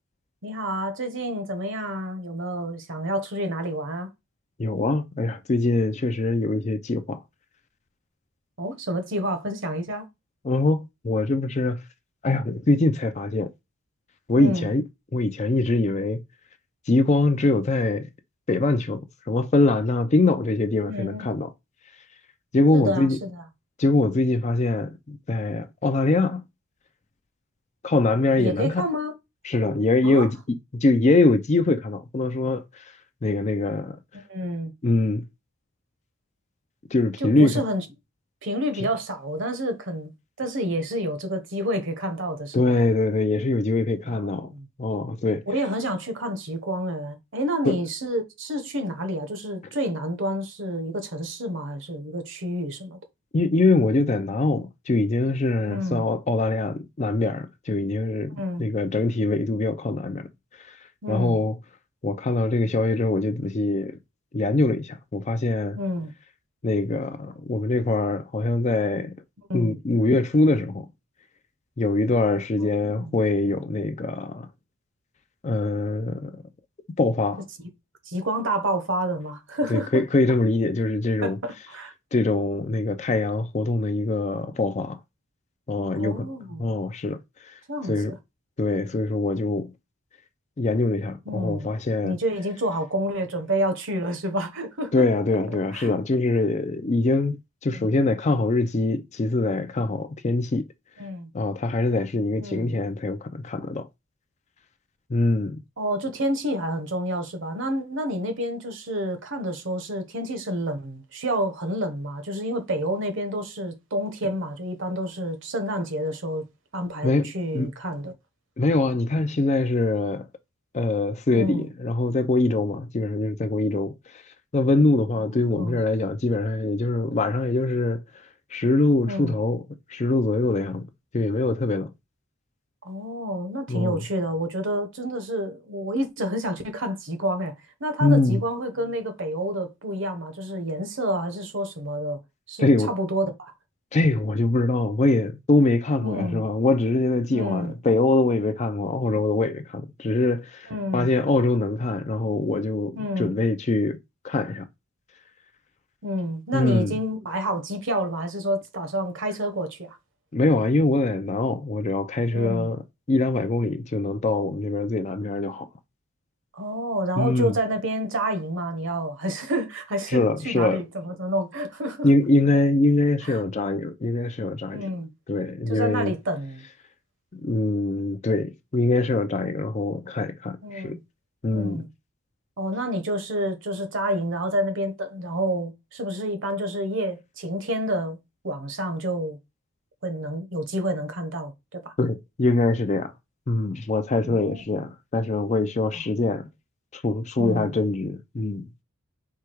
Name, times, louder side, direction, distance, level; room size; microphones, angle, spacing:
voice 1, 0.4-4.1 8.6-10.1 14.4-14.7 20.8-21.2 22.7-23.4 28.4-29.1 30.0-30.3 34.3-34.7 37.2-37.8 38.4-40.1 40.4-42.8 44.0-44.7 45.5-53.0 55.7-56.1 58.4-58.7 61.0-61.4 65.8-66.1 69.5-69.8 72.6-73.2 78.1-80.0 81.2-81.9 86.0-86.7 87.7-88.2 91.3-91.7 92.0-95.0 95.7-95.9 97.7-98.0 101.0-101.3 102.4-102.7 105.8-116.4 116.7-118.1 121.3-121.7 125.3-125.8 129.1-129.4 132.8-137.5 137.8-142.2 142.5-143.5 146.0-146.4 147.3-147.7 150.7-151.1 153.0-153.3 156.0-160.0 162.3-162.7 166.5-172.1 173.2-173.4 174.7-175.1 175.7-176.6 180.6-181.0 181.5-181.9 182.6-188.2 188.4-189.4 190.0-191.9 194.2-194.8 195.9-196.0 197.4-197.7, equal, 55° right, 1.0 m, -29 dB
voice 2, 4.6-7.2 10.4-11.8 12.2-13.5 14.3-14.8 15.1-16.2 16.9-18.1 18.5-19.0 19.3-21.5 22.5-23.2 23.8-26.4 27.8-28.8 29.4-30.4 30.7-32.9 33.2-34.0 34.8-35.2 36.9-37.6 38.8-38.9 42.5-44.5 44.8-45.4 47.7-47.8 53.3-58.3 58.6-60.3 60.6-60.8 61.1-61.6 62.0-64.0 64.3-65.8 66.6-69.1 69.5-70.9 71.8-74.5 75.4-76.4 77.0-77.4 79.7-81.4 82.1-85.0 85.7-86.3 86.6-87.2 87.4-87.5 87.9-88.1 88.6-89.7 90.6-92.2 94.9-97.4 97.6-100.7 101.3-103.9 105.1-105.6 117.0-117.3 117.5-117.7 118.6-120.3 120.7-124.2 124.5-128.0 128.5-129.6 129.9-130.9 131.1-131.9 133.7-134.0 138.0-138.4 142.6-142.9 143.9-154.0 154.2-154.7 156.5-156.9 160.3-162.8 163.1-165.7 167.2-167.5 170.1-170.8 172.0-174.9 175.3-176.1 177.3-181.0 181.4-181.8 192.0-193.1 193.5-196.5 196.9-198.7, left 2 dB, 30° left, 0.4 m, -23 dB
4.7 x 2.3 x 4.5 m
head